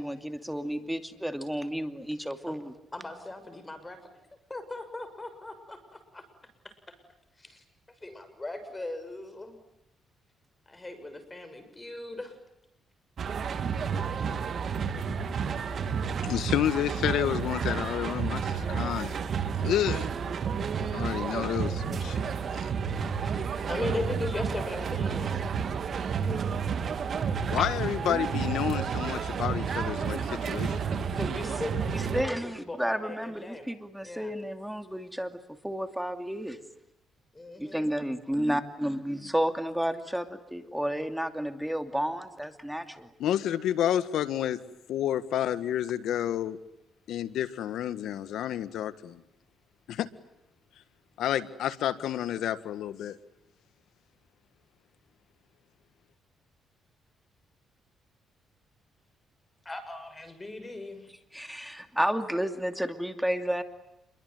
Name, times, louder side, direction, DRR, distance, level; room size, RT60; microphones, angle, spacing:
voice 1, 0.0-2.7 27.4-27.7 31.9-35.3 35.6-36.6 37.6-43.1 61.3-63.6, equal, 5° right, 8 dB, 2.7 m, -31 dB
voice 2, 2.9-4.2 4.5-6.3 6.6-7.0 7.4-9.6 10.7-12.4 22.0-22.6 23.2-25.5 30.0-30.1 31.1-33.7 34.0-34.3 37.3-37.9 59.6-61.1, left 2 dB, 20° left, 10 dB, 6.7 m, -39 dB
sound 1, 13.2-32.2, right 6 dB, 55° right, 2.4 m, -31 dB
voice 3, 15.5-19.2 19.6-20.1 20.9-22.7 27.5-30.8 43.2-44.6 44.9-46.6 47.1-49.2 49.9-50.1 51.2-53.2, left 11 dB, 80° left, 13 dB, 1.7 m, -30 dB
27.5 x 23.0 x 9.4 m, 0.84 s
cardioid pair, 90°, 0 cm